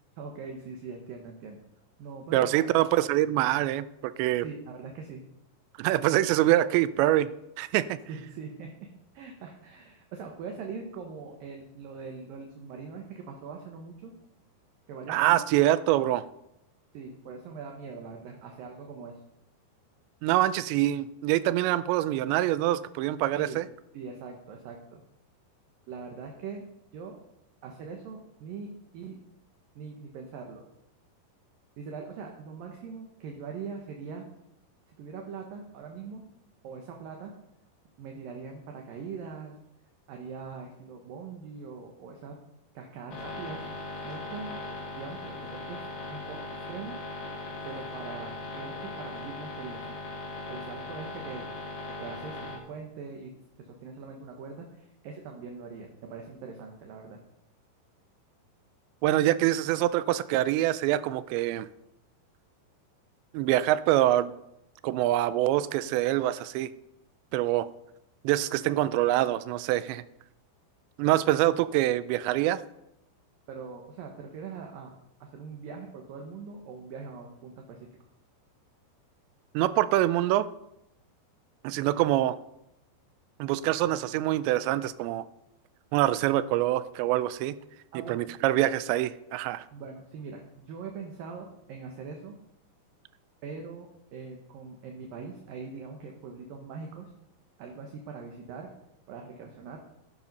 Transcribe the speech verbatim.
Ok, sí, sí, entiendo, entiendo. No, pues Pero sí, todo puede salir mal, ¿eh? Porque sí, la verdad es que sí. después ahí se subiera Katy Perry. Sí, sí. O sea, puede salir como el, lo, del, lo del submarino este que pasó hace no mucho, que varias Ah, personas murieron. cierto, bro. Sí, por eso me da miedo, la verdad, hacer algo como eso. No manches, sí. Y ahí también eran puros millonarios, ¿no? Los que podían pagar ese. Sí, sí, exacto, exacto. La verdad es que yo hacer eso ni, y, ni, ni pensarlo. Literal, o sea, lo máximo que yo haría sería, si tuviera plata ahora mismo, o esa plata, me tiraría en paracaídas, haría estilo bungee o, o esas cascadas rápidas. No como, digamos, en deportes tipo extremos, pero para, digamos que para vivir la experiencia. El salto este que, que haces en un puente y te sostienes solamente una cuerda, ese también lo haría. Me parece interesante, la verdad. Bueno, ya que dices eso, otra cosa que haría sería como que viajar, pero como a bosques, selvas, así. Pero de esos que estén controlados, no sé. ¿No has pensado tú que viajarías? Pero, o sea, ¿te refieres a, a hacer un viaje por todo el mundo o un viaje a un punto específico? No por todo el mundo, sino como buscar zonas así muy interesantes, como una reserva ecológica o algo así, y Ah, bueno, planificar viajes ahí. Ajá. bueno, sí, mira, yo he pensado en hacer eso, pero eh, con- en mi país hay, digamos que pueblitos mágicos, algo así para visitar, para recreacionar.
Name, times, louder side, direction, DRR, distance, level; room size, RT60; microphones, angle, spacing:
voice 1, 0.2-1.6 2.0-2.7 4.4-5.2 8.1-8.9 9.1-14.1 14.9-15.4 16.9-19.2 23.4-23.6 23.9-25.0 25.9-26.6 26.9-27.2 27.6-29.2 29.8-30.6 31.8-34.3 35.0-36.2 36.6-37.3 38.0-39.6 40.1-42.3 42.7-43.6 44.0-44.6 44.9-45.8 46.1-47.0 47.6-50.0 50.5-51.5 52.0-53.3 53.6-57.2 73.5-74.9 75.2-77.9 87.9-88.2 89.7-92.4 93.4-97.1 97.6-98.7 99.1-99.8, right 5 dB, 65° right, 2 dB, 2.6 m, -42 dB
voice 2, 2.3-4.4 5.8-7.3 7.6-8.0 15.1-16.2 20.2-23.7 59.0-61.7 63.3-64.3 64.8-66.7 67.3-67.7 68.2-70.0 71.0-72.6 79.5-80.5 81.6-82.4 83.4-85.3 85.9-87.6 88.1-89.7, right 14 dB, 85° right, 15 dB, 2.9 m, -25 dB
sound 1, 43.1-52.6, left 2 dB, 55° left, 4.1 m, -39 dB
12.0 x 10.5 x 5.4 m, 0.83 s
omnidirectional pair, 5.0 m